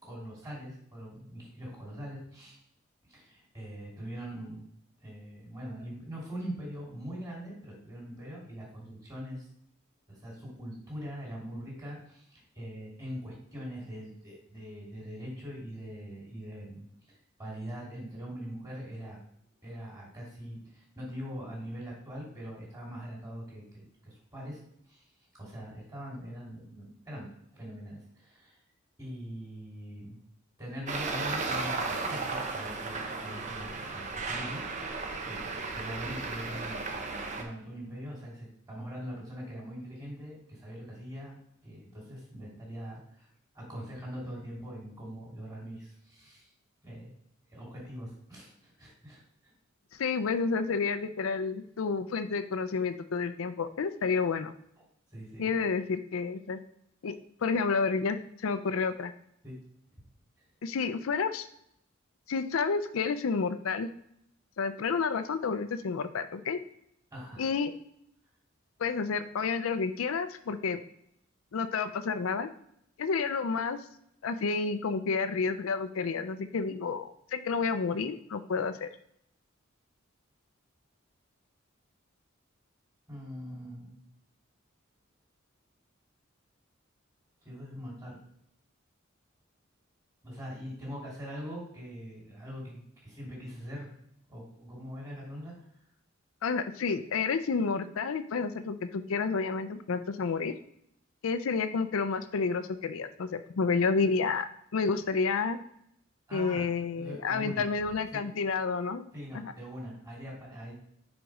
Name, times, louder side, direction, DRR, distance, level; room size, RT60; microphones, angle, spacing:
voice 1, 0.0-2.6 3.1-4.7 5.0-9.5 10.1-16.9 17.4-19.2 19.6-24.6 24.9-25.1 25.3-28.6 29.0-30.2 30.6-36.9 37.3-43.3 43.5-46.5 46.8-47.1 47.5-49.5 54.8-54.9 55.1-55.5 59.4-59.5 67.1-67.4 83.1-83.9 87.4-88.2 90.2-93.9 94.3-95.6 106.3-106.7 106.9-107.6 108.1-108.2 109.1-110.7, equal, 20° right, -5 dB, 2.9 m, -42 dB
Traffic noise roadway noise, 30.9-37.4, right 3 dB, 35° right, 0.8 m, -35 dB
voice 2, 49.9-54.5 55.4-56.6 57.0-59.1 60.6-61.5 62.3-63.9 64.6-66.6 67.4-67.7 68.8-70.8 71.5-72.5 73.0-73.8 74.2-78.9 96.4-100.5 101.2-105.6 106.3-109.0 109.3-109.5, left 5 dB, 85° left, 11 dB, 0.5 m, -30 dB
6.1 x 4.1 x 4.8 m, 0.72 s
head